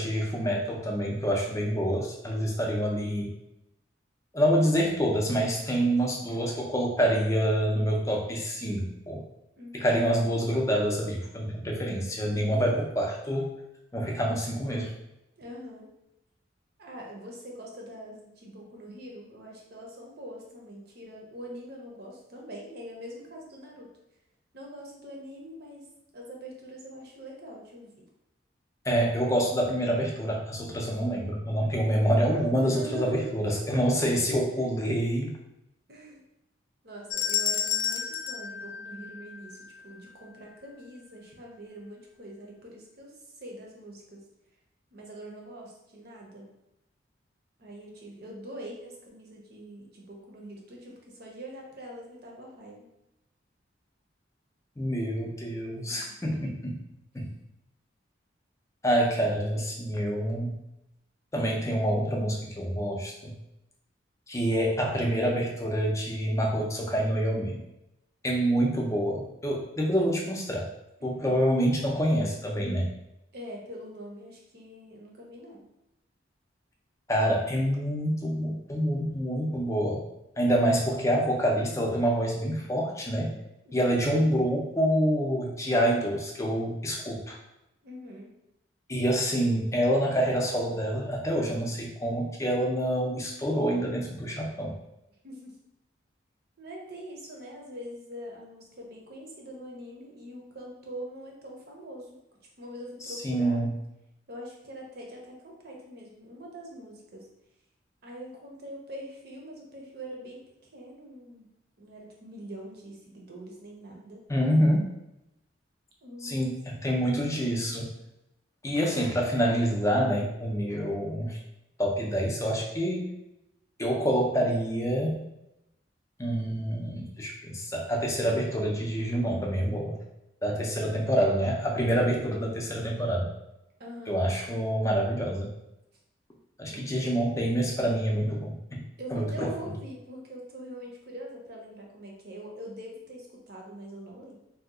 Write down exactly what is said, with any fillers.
de Fullmetal também, que eu acho bem boas. Elas estariam ali. Eu não vou dizer todas, mas tem umas duas que eu colocaria no meu top cinco. Ficariam as duas grudadas ali, porque eu não tenho preferência. Nenhuma vai pro quarto, vão ficar no cinco mesmo. Aham. Ah, você gosta das de Boku no Hero? Eu acho que elas são boas também. Tirando o anime eu não gosto também, é o mesmo caso do Naruto. Não gosto do anime, mas as aberturas eu acho legal de ouvir. É, eu gosto da primeira abertura, as outras eu não lembro. Eu não tenho memória alguma das outras aberturas. Eu não sei se eu pulei. Nossa, eu era muito fã de Boku no Hero no início, tipo, de comprar camisa, chaveiro, um monte de coisa. Aí por isso que eu sei das músicas. Mas agora eu não gosto de nada. Aí eu tive, eu doei minhas camisas de, de Boku no Hero tudinho, porque só de olhar pra elas me dava raiva. Meu Deus. Ai, cara, assim, eu também tenho uma outra música que eu gosto, que é a primeira abertura de Mahou Tsukai no Yomi. É muito boa. Eu, depois eu vou te mostrar. Tu provavelmente não conhece também, né? É, pelo nome, acho que eu nunca vi, não. Cara, é muito, muito, muito, muito boa. Ainda mais porque a vocalista, ela tem uma voz bem forte, né? E ela é de um grupo de idols que eu escuto. Uhum. E assim, ela na carreira solo dela, até hoje eu não sei como que ela não estourou ainda dentro do Japão. Né, tem isso, né? Às vezes a, a música é bem conhecida no anime e o cantor não é tão famoso. Tipo, uma vez eu fui procurar, Sim, eu acho que era até de Attack on Titan mesmo, uma das músicas. Aí eu encontrei o perfil, mas o perfil era bem pequeno, não, não era tipo um milhão de seguidores nem nada. uhum, sim, Mas. tem muito disso. E assim, pra finalizar, né, o meu top dez, eu acho que eu colocaria. Hum, deixa eu pensar. A terceira abertura de Digimon também é boa. Da terceira temporada, né? A primeira abertura da terceira temporada. Eu Aham. acho maravilhosa. Acho que Digimon Tamers pra mim é muito bom. Eu É vou muito até profundo. ouvir, porque eu tô realmente curiosa pra lembrar como é que é. Eu, eu devo ter escutado, mas eu não lembro.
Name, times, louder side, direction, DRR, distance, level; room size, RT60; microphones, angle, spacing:
voice 1, 0.0-3.3 4.3-9.2 9.7-13.5 13.9-14.9 28.9-35.3 54.8-56.8 57.1-57.3 58.8-60.5 61.3-63.3 64.3-67.6 68.2-70.7 71.0-72.9 77.1-80.0 80.4-83.4 83.7-87.4 88.9-94.7 103.0-103.7 114.3-114.9 116.2-117.9 118.6-121.4 121.8-123.1 123.8-125.2 126.2-130.0 130.4-133.3 134.1-135.5 136.6-138.9 139.1-139.5, equal, 15° left, -1 dB, 0.5 m, -27 dB
voice 2, 9.6-10.0 12.3-12.8 15.4-15.9 16.8-23.9 24.5-25.9 26.1-28.1 32.6-33.3 34.5-34.6 35.9-36.2 36.8-43.1 43.4-44.3 44.9-46.5 47.6-52.9 55.7-56.0 71.0-71.4 73.3-75.6 83.6-84.1 87.8-88.3 95.2-95.5 96.6-102.2 102.6-103.6 104.3-107.3 108.0-110.4 110.7-111.4 111.8-114.2 116.0-116.5 130.6-131.2 133.8-134.2 136.6-137.2 139.0-144.3, equal, 55° right, -1 dB, 0.7 m, -43 dB
sound 1, 37.1-39.5, left 8 dB, 90° left, 0.4 m, -30 dB
2.7 x 2.2 x 3.6 m, 0.88 s
head